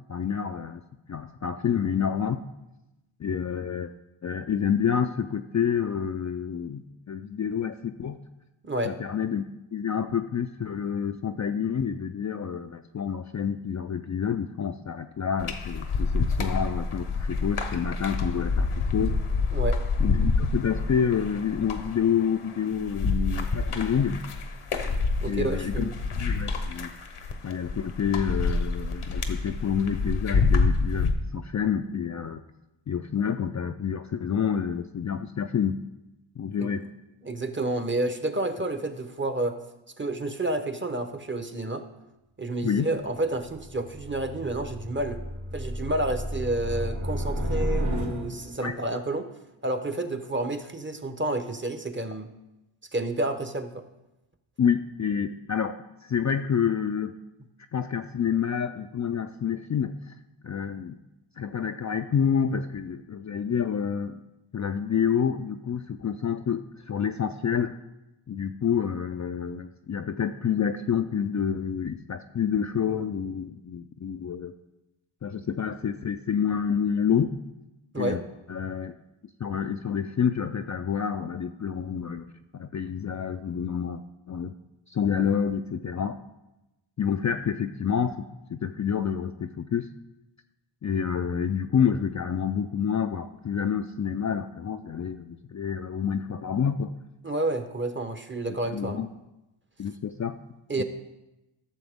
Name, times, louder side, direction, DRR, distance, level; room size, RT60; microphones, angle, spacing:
voice 1, 0.1-0.8 1.1-2.4 3.2-3.9 4.2-8.2 8.9-9.5 9.7-19.1 20.0-24.2 25.3-25.9 26.2-26.9 27.4-32.4 32.9-35.8 36.4-36.8 42.6-42.9 48.6-48.7 54.6-57.2 57.7-60.1 60.4-61.0 61.4-64.2 64.5-67.7 68.3-74.5 75.2-77.3 77.9-78.2 78.5-78.9 79.4-82.3 82.5-84.0 84.3-84.5 84.9-86.2 87.0-89.9 90.8-96.9 98.7-99.1 99.8-100.4 100.8-100.9, left 7 dB, 40° left, 6 dB, 0.4 m, -28 dB
voice 2, 8.6-9.0 19.5-19.8 25.2-26.0 36.6-36.7 37.2-39.6 40.0-41.8 42.4-45.2 45.5-49.3 49.6-52.3 52.9-53.8 77.9-78.2 97.2-99.0 100.7-100.8, right 2 dB, 25° right, 8 dB, 0.8 m, -30 dB
sound 1, 15.4-31.1, left 4 dB, 80° left, 1.0 m, -27 dB
sound 2, 43.5-48.6, equal, 65° right, 2.4 m, -32 dB
13.5 x 6.9 x 3.5 m, 0.96 s
wide cardioid pair, 75°, 50 cm